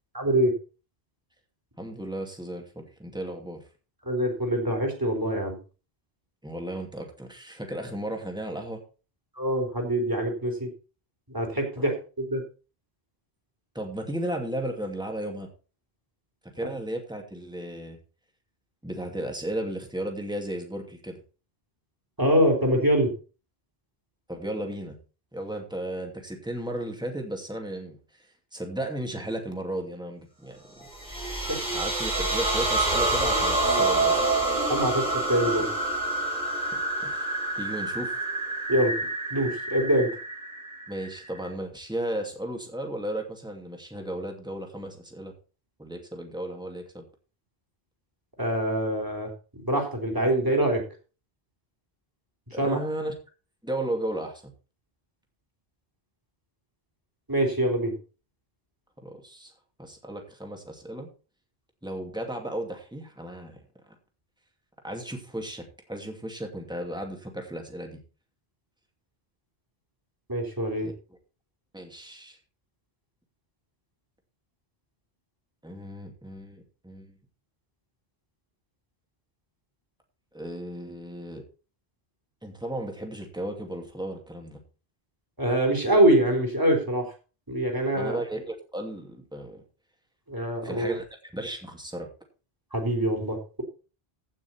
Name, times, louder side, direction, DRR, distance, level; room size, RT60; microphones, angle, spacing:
voice 1, 0.1-0.5 4.1-5.5 9.4-10.7 11.3-12.4 22.2-23.1 31.5-31.6 34.7-35.7 38.7-38.9 39.3-40.1 48.4-50.8 52.6-52.8 57.3-57.9 70.3-70.9 85.4-87.1 87.5-88.2 90.3-90.9 92.7-93.6, right 1 dB, 20° right, 1 dB, 3.5 m, -24 dB
voice 2, 1.8-3.6 6.4-8.8 11.8-11.9 13.7-15.5 16.4-18.0 18.8-21.2 24.3-25.0 25.3-30.9 31.7-34.3 36.6-38.1 40.9-45.3 45.8-47.1 52.5-53.1 53.6-54.5 59.0-59.5 59.8-61.1 61.8-63.6 64.8-68.0 70.8-71.2 71.7-72.4 75.6-77.1 80.3-81.4 82.4-84.6 88.0-89.6 90.6-91.0 91.3-92.1, right 1 dB, 5° right, 2 dB, 2.5 m, -35 dB
sound 1, 30.9-41.5, right 2 dB, 55° right, 6.3 m, -27 dB
16.0 x 6.2 x 4.4 m, 0.35 s
omnidirectional pair, 1.0 m